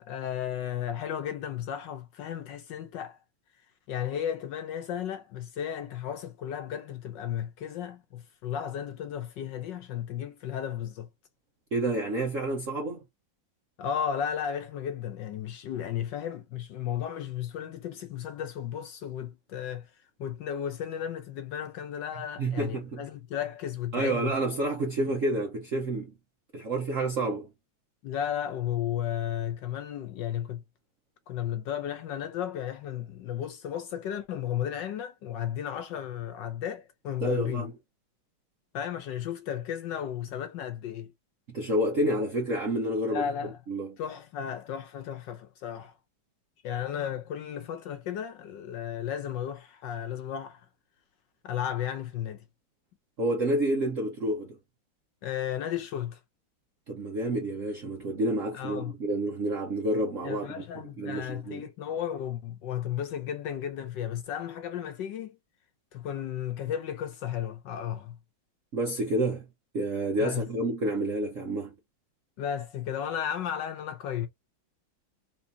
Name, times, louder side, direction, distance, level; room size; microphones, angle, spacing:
voice 1, 0.0-3.2 3.9-11.1 13.8-19.9 20.2-24.3 28.0-30.6 31.3-37.7 38.7-41.1 43.1-43.6 44.0-45.9 46.6-50.7 51.4-52.4 55.2-56.2 58.5-58.9 60.2-65.4 65.9-68.2 70.2-70.5 72.4-74.3, left 9 dB, 70° left, 1.3 m, -34 dB
voice 2, 11.7-13.0 22.4-23.0 23.9-26.1 26.5-27.5 37.2-37.7 41.5-43.3 43.7-44.0 53.2-54.6 56.9-60.6 61.0-61.6 68.7-69.5 69.7-71.7, right 1 dB, 45° right, 1.2 m, -29 dB
4.3 x 3.8 x 2.7 m
omnidirectional pair, 2.1 m